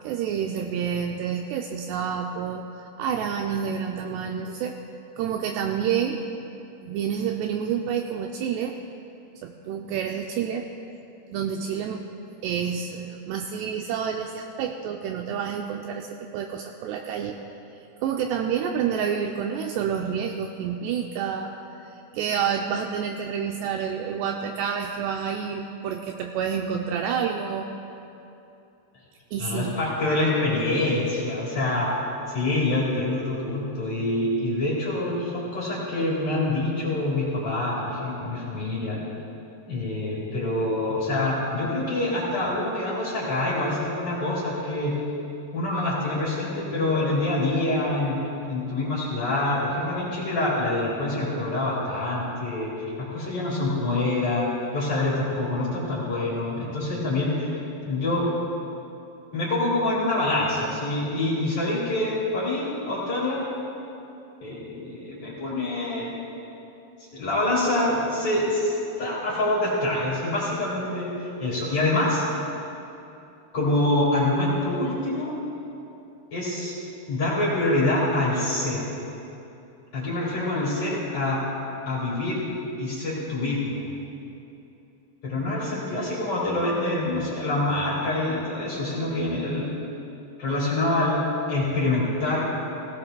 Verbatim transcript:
que si serpientes, que si sapos, arañas de gran tamaño. Entonces, como que también vienes de- venimos de un país como Chile, o sea, tú que eres de Chile, donde Chile es más civilizado en ese aspecto, que no te vas a encontrar ese tipo de cosas por la calle. Como que también aprender a vivir con eso, los riesgos que implica, que ah, vas a tener que revisar el, el water cada vez que vas a ir porque te puedes encontrar algo. Y No, es sí, parte de la experiencia, o sea, sí, yo entiendo tu punto y, y de hecho son cosas que me han dicho mis papás, por ejemplo, mi familia, eh, pero, o sea, yo creo que hasta uno quedándose acá igual se imagina cosas que uno no las tiene presentes, pero en el día a día, en, en tu misma ciudad, por ejemplo, aquí en Chile la, la delincuencia ha empeorado bastante, las cosas ya no son como eran, los salarios tampoco no están tan buenos, entonces también... Yo me pongo como en una balanza, ¿sí? Y, y sabéis que para mí, Australia eh, me pone. La balanza se, está a favor de Australia, ¿sí? Básicamente eso. Y además, como argumento último, es darle prioridad al ser. ¿A qué me refiero con el ser? A, a vivir y ser tú mismo. Pero no en el sentido así como te lo venden, no sé, las marcas y todo eso, sino que en el relacionado al experimentar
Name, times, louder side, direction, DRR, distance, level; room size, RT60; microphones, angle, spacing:
voice 1, 0.0-4.8 5.2-6.2 6.8-8.7 9.4-10.7 11.3-12.0 12.4-17.4 18.0-27.7 29.3-29.7, right 7 dB, 90° right, 3 dB, 2.4 m, -29 dB
voice 2, 29.4-31.9 32.3-39.0 39.7-44.9 45.5-48.1 48.4-52.7 53.0-58.3 59.3-63.4 64.4-66.1 67.1-71.1 71.4-72.2 73.5-75.3 76.3-76.7 77.1-78.9 79.9-81.4 81.8-82.4 82.8-83.8 85.2-89.7 90.4-91.2 91.5-92.5, left 2 dB, 35° left, -7 dB, 3.2 m, -26 dB
18.5 x 17.0 x 2.3 m, 2.8 s
omnidirectional pair, 5.3 m